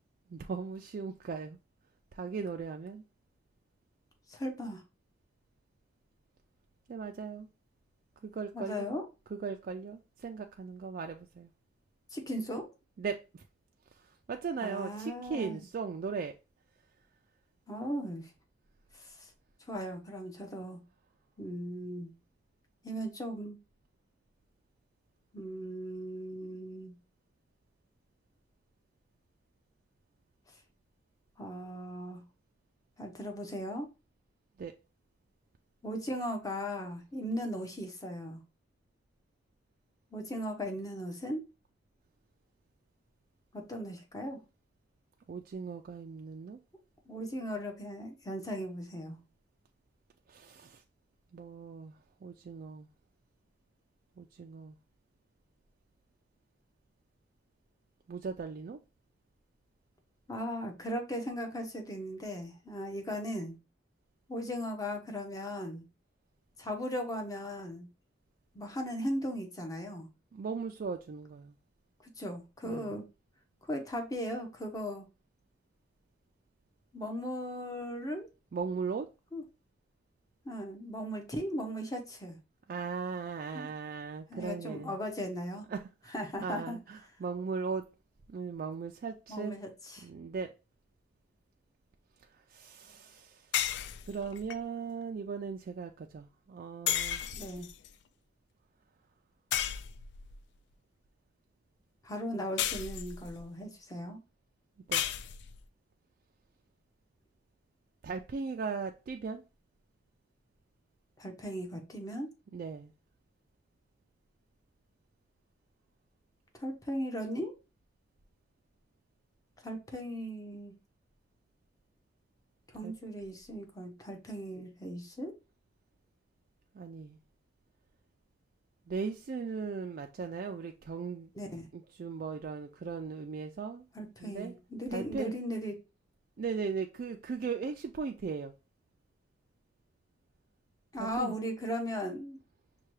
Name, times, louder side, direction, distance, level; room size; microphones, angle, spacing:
voice 1, 0.3-1.6 2.1-3.0 6.9-7.5 8.2-8.9 9.3-11.5 13.0-13.4 14.0-16.3 34.6-34.7 45.3-46.6 50.3-50.8 51.3-52.9 54.2-54.8 58.1-58.8 70.3-71.6 72.6-72.9 78.5-79.1 82.7-85.0 85.7-86.1 86.4-87.8 88.3-89.6 90.0-90.5 92.3-93.6 94.1-97.2 104.9-105.0 108.0-109.4 112.5-112.9 122.8-122.9 126.7-127.2 128.9-131.3 131.7-133.9 134.2-134.5 134.9-135.3 136.4-138.5 141.0-141.4, right 5 dB, 50° right, 0.3 m, -38 dB
voice 2, 4.3-4.8 8.5-9.0 12.1-12.7 14.6-15.6 17.7-18.3 18.9-19.3 19.7-20.8 21.4-22.1 22.8-23.6 25.3-26.9 31.4-32.2 33.0-33.9 35.8-38.4 40.1-41.4 43.5-44.4 47.1-49.2 60.3-63.6 64.3-65.8 66.6-67.9 68.5-70.1 72.2-73.0 73.6-75.1 76.9-78.3 79.3-79.4 80.4-82.4 83.5-83.7 84.3-85.7 86.1-86.8 89.3-90.1 97.3-97.7 102.0-104.2 111.2-112.3 116.6-117.5 119.6-120.8 122.7-125.3 131.4-131.7 133.9-135.8 140.9-142.4, equal, 20° left, 0.8 m, -37 dB
sound 1, 93.5-94.6 96.9-97.9 99.5-100.4 102.6-103.4 104.9-105.6, left 10 dB, 65° left, 0.3 m, -34 dB
5.6 x 2.2 x 3.1 m
head